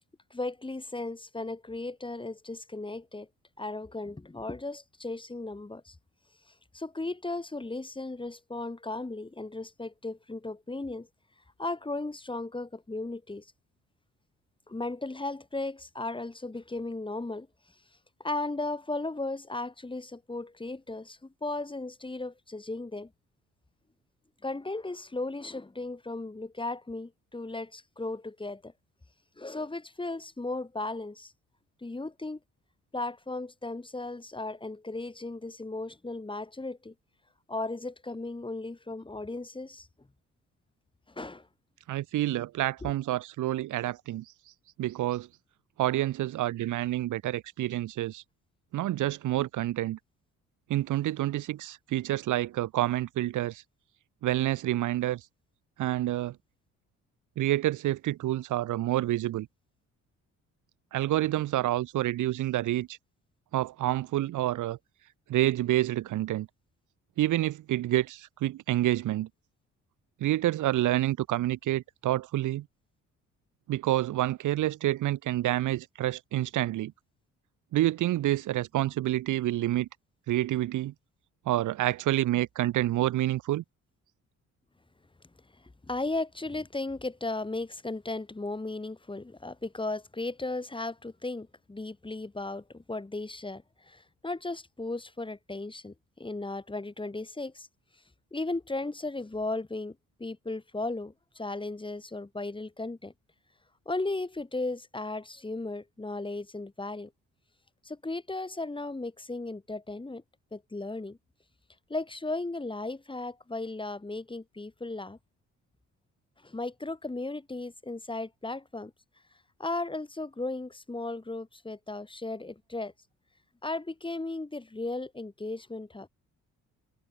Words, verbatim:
quickly sense when a creator is disconnected, arrogant, or just chasing numbers. So, creators who listen, respond calmly, and respect different opinions are growing stronger communities. Mental health breaks are also becoming normal, and uh, followers actually support creators who pause instead of judging them. Content is slowly shifting from look at me to let's grow together, so which feels more balanced. Do you think platforms themselves are encouraging this emotional maturity, or is it coming only from audiences? I feel uh, platforms are slowly adapting because audiences are demanding better experiences, not just more content. In twenty twenty-six, features like uh, comment filters, wellness reminders, and uh, creator safety tools are uh, more visible. Algorithms are also reducing the reach of harmful or uh, rage based content, even if it gets quick engagement. Creators are learning to communicate thoughtfully because one careless statement can damage trust instantly. Do you think this responsibility will limit creativity or actually make content more meaningful? I actually think it uh, makes content more meaningful uh, because creators have to think deeply about what they share, not just post for attention. In uh, twenty twenty-six, even trends are evolving. People follow challenges or viral content only if it is adds humor, knowledge, and value. So creators are now mixing entertainment with learning, like showing a life hack while uh, making people laugh. Micro communities inside platforms are also growing. Small groups with uh, shared interests are becoming the real engagement hub.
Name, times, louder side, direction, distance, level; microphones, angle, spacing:
voice 1, 0.3-3.3 3.6-6.0 6.7-11.1 11.6-13.5 14.7-17.5 18.2-23.1 24.4-28.7 29.4-31.3 31.8-32.4 32.9-36.9 37.5-39.9 41.1-41.5 42.8-42.9 85.8-97.7 98.3-103.1 103.9-107.1 107.8-110.2 110.5-111.2 111.9-115.2 116.4-118.9 119.6-122.9 123.6-126.1, left 2 dB, 15° left, 5.2 m, -36 dB
voice 2, 41.9-44.3 44.8-45.3 45.8-48.2 48.7-50.0 50.7-53.6 54.2-55.2 55.8-56.4 57.4-59.5 60.9-63.0 63.5-64.8 65.3-66.5 67.2-69.3 70.2-72.7 73.7-76.9 77.7-79.9 80.3-80.9 81.5-83.6, right 14 dB, 80° right, 1.8 m, -28 dB
cardioid pair, 90°, 30 cm